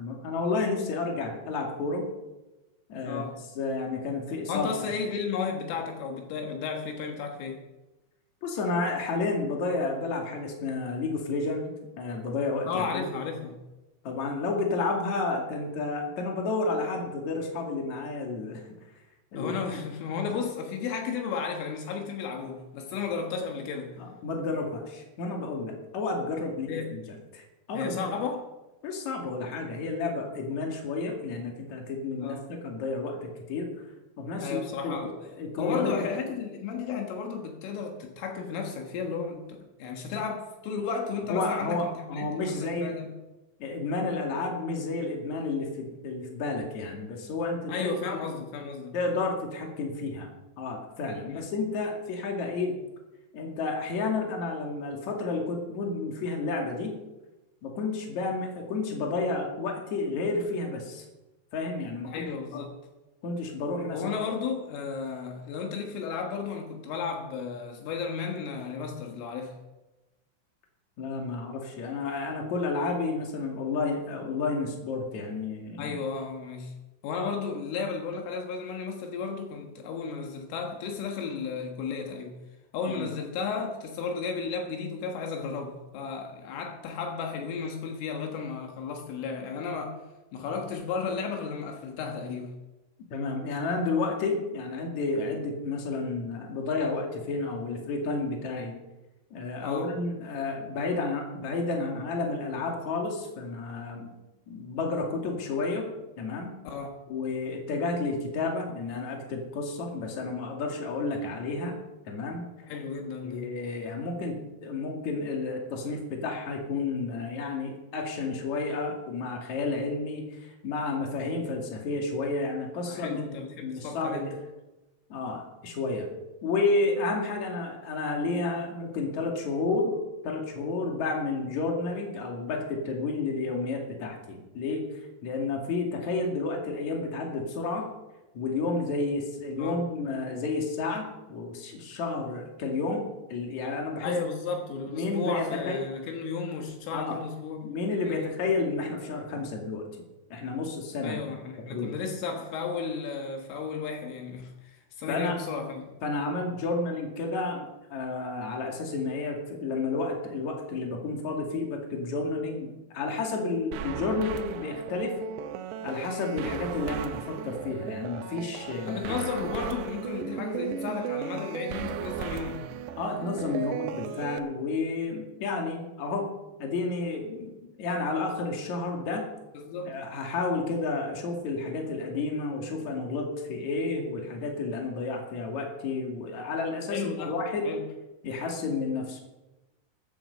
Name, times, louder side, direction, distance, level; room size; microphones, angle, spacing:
voice 1, 0.0-2.1 2.9-3.3 3.5-4.8 8.4-13.1 14.0-18.6 19.3-19.5 24.0-28.1 28.8-33.7 34.2-35.0 35.4-36.2 41.3-42.9 43.6-48.2 48.9-50.3 50.6-52.8 53.3-57.0 57.6-61.0 61.5-62.6 63.2-64.0 71.0-76.0 83.0-83.1 93.1-98.8 99.3-104.1 104.5-105.9 106.2-106.5 107.1-111.8 112.0-112.7 113.2-123.2 123.6-124.3 125.1-126.1 126.4-134.8 135.2-137.9 138.3-144.2 144.9-145.8 146.9-147.2 147.6-149.9 150.3-151.2 151.7-152.0 155.1-155.4 156.0-165.2 165.8-169.0 169.4-169.5 173.0-176.3 176.6-179.3 179.8-187.7 188.2-189.2, left 3 dB, 45° left, 2.8 m, -31 dB
voice 2, 3.1-3.4 4.5-7.6 12.7-13.6 19.4-24.0 26.7-27.0 27.8-28.4 32.2-32.4 34.4-35.1 35.6-43.1 47.7-49.0 51.3-51.5 62.1-62.8 63.9-69.6 75.8-76.7 77.0-82.4 82.7-90.0 90.3-92.5 99.6-99.9 106.7-107.0 112.7-113.5 122.9-124.3 139.6-139.8 144.0-147.6 148.0-148.4 151.0-155.9 168.9-172.7 179.6-180.0 186.9-187.4 187.7-187.8, left 5 dB, 75° left, 3.9 m, -34 dB
sound 1, 163.7-174.4, right 9 dB, 85° right, 2.4 m, -36 dB
14.0 x 11.5 x 5.4 m
omnidirectional pair, 5.9 m